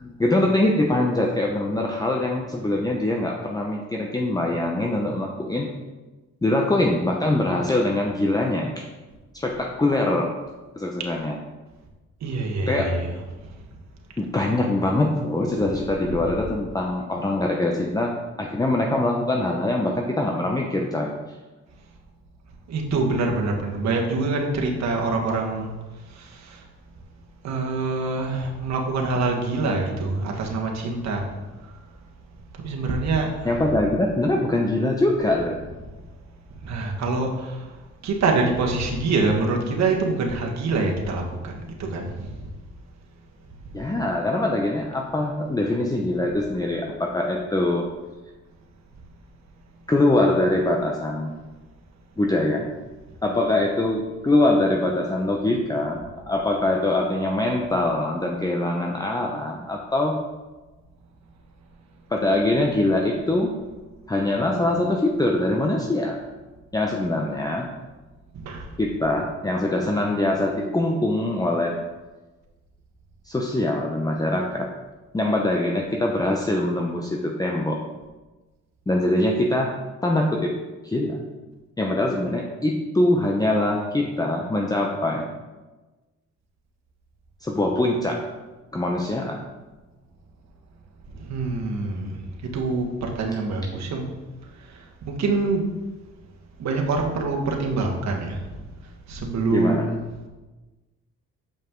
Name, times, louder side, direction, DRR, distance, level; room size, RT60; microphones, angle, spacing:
voice 1, 0.0-5.7 6.4-8.9 9.3-10.3 10.8-11.4 12.7-12.9 14.2-18.1 18.4-21.1 33.4-35.6 43.7-47.9 49.9-51.3 52.2-52.7 53.2-60.1 62.1-63.5 64.1-66.2 66.7-67.7 68.8-71.8 73.2-74.7 75.1-77.8 78.9-79.7 80.0-80.5 80.8-81.2 81.8-85.3 87.4-88.2 88.7-89.4 99.5-99.9, left 1 dB, 10° left, 0 dB, 0.7 m, -23 dB
voice 2, 12.2-13.2 16.2-16.3 22.7-25.7 26.1-26.6 27.4-31.3 32.6-33.7 36.6-37.7 38.0-42.3 68.4-68.7 91.1-94.0 94.7-94.8 95.0-95.7 96.6-98.4 99.1-100.0, right 3 dB, 65° right, 1 dB, 1.4 m, -25 dB
7.2 x 5.4 x 3.7 m, 1.2 s
cardioid pair, 90°, 30 cm